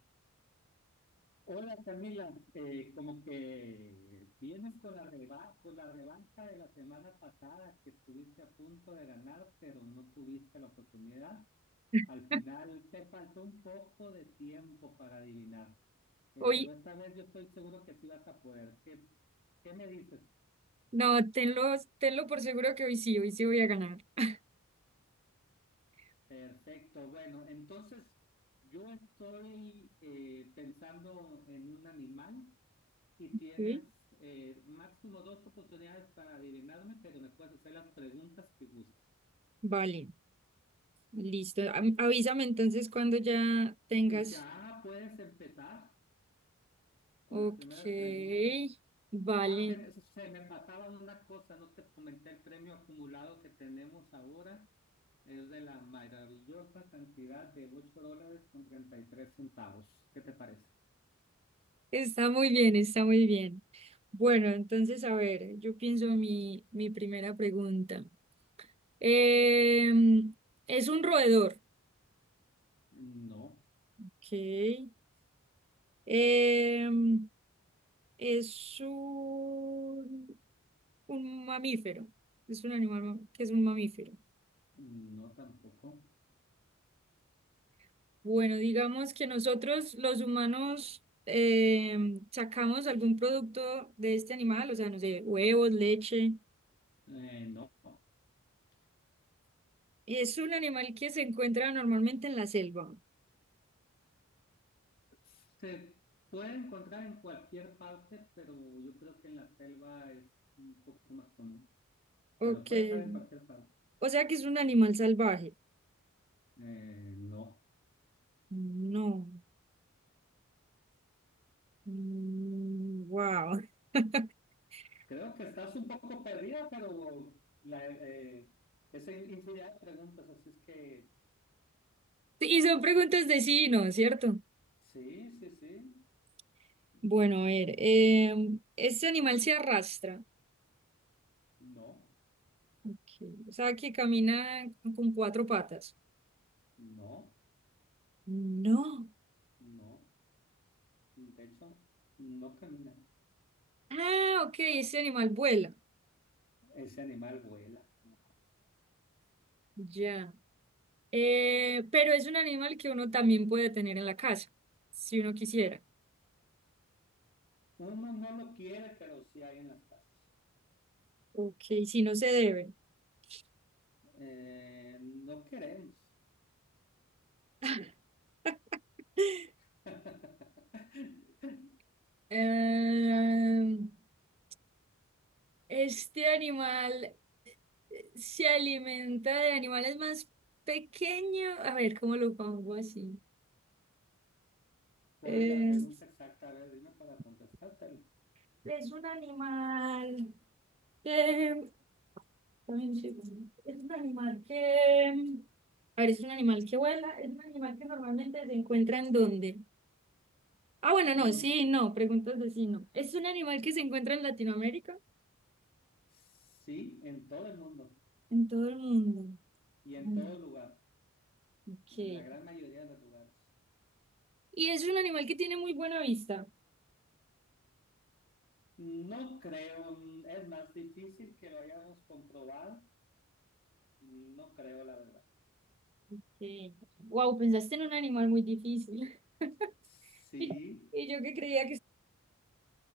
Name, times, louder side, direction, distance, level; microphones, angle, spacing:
voice 1, 1.5-11.5 12.1-15.8 16.4-19.2 19.6-20.3 26.3-28.1 28.6-32.5 33.2-38.9 44.1-45.9 47.3-48.6 49.5-54.7 55.3-60.7 72.9-73.7 84.7-86.1 97.1-98.0 105.2-106.0 106.3-110.3 110.6-111.7 112.4-113.7 116.6-117.6 124.8-128.5 128.9-131.1 134.8-136.0 136.9-137.1 141.6-142.1 146.8-147.3 149.6-150.1 151.2-151.9 152.2-153.1 156.6-158.2 167.8-170.0 174.0-176.1 179.8-181.8 195.2-198.1 211.2-211.6 212.7-212.8 216.1-218.0 219.8-220.8 221.9-223.3 228.8-232.9 234.0-235.2 239.8-240.9, left 2 dB, 45° left, 2.0 m, -48 dB
voice 2, 20.9-24.4 33.6-33.8 39.6-40.1 41.1-44.4 47.3-47.6 47.8-48.7 49.1-49.7 61.9-68.1 69.0-70.3 70.7-71.5 74.0-74.9 76.1-77.3 78.2-80.3 81.1-82.1 82.5-84.2 88.2-91.0 91.3-96.4 100.1-103.0 112.4-113.2 114.0-115.5 118.5-119.4 121.9-123.7 123.9-124.3 124.7-124.8 132.4-134.4 137.0-140.2 142.8-145.9 148.3-149.1 153.9-155.7 159.8-160.3 161.1-164.5 165.1-165.8 171.3-172.7 173.3-173.4 177.6-177.9 178.4-178.8 179.2-179.5 182.3-183.9 185.7-187.1 187.9-190.2 190.7-193.2 195.3-195.9 198.6-200.3 201.0-201.7 202.7-205.4 206.0-209.6 210.8-215.0 218.3-219.4 220.0-220.3 221.7-222.2 224.6-226.5 236.1-236.7 237.0-239.7 240.4-240.5 240.9-241.8, right 3 dB, 30° right, 0.6 m, -30 dB
head